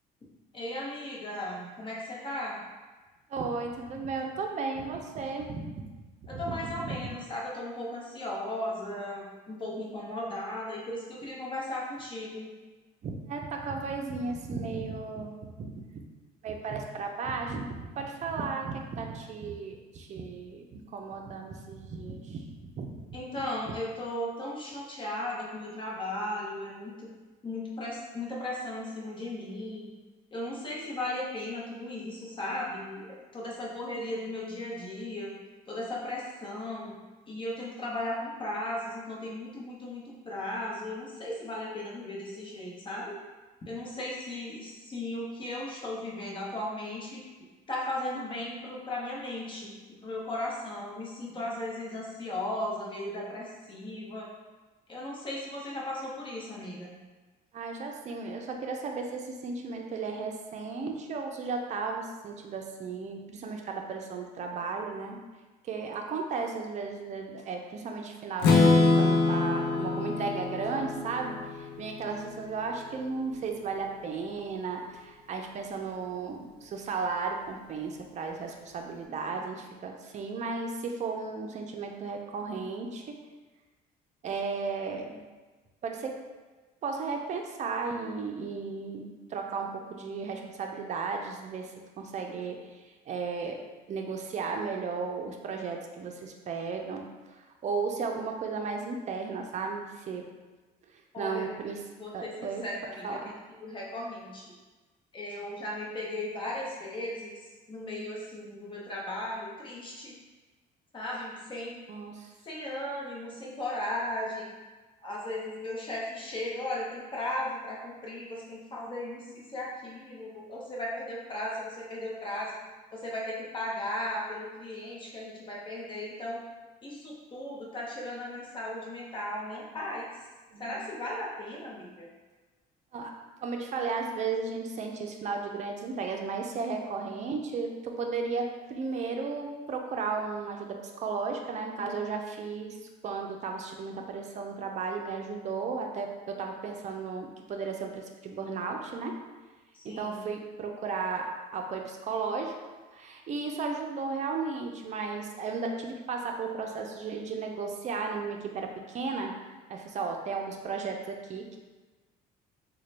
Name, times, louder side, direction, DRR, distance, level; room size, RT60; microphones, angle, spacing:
voice 1, 0.5-2.6 6.3-12.5 23.1-27.1 27.4-29.9 30.3-35.3 35.7-36.9 37.3-43.1 43.7-47.2 47.7-54.3 54.9-57.0 101.1-101.7 102.0-103.2 103.6-104.5 105.1-110.1 110.9-111.8 112.4-114.5 115.0-122.5 122.9-126.4 126.8-130.1 130.6-132.1 149.7-150.3, left 1 dB, 30° left, -4 dB, 0.9 m, -36 dB
voice 2, 3.3-5.7 6.3-7.1 13.0-15.8 16.4-23.0 57.5-65.2 65.6-83.2 84.2-85.2 85.8-86.2 86.8-91.7 92.0-92.6 93.1-93.6 93.9-97.1 97.6-100.3 101.2-101.8 102.1-102.6 103.0-103.2 111.9-112.3 130.5-130.7 132.9-133.1 133.4-142.8 143.0-149.1 149.8-152.6 152.9-159.3 159.7-161.6, right 4 dB, 45° right, 2 dB, 0.5 m, -34 dB
Strum, 68.4-72.3, left 3 dB, 80° left, 0.5 m, -25 dB
3.8 x 2.2 x 3.2 m, 1.3 s
cardioid pair, 110°, 17 cm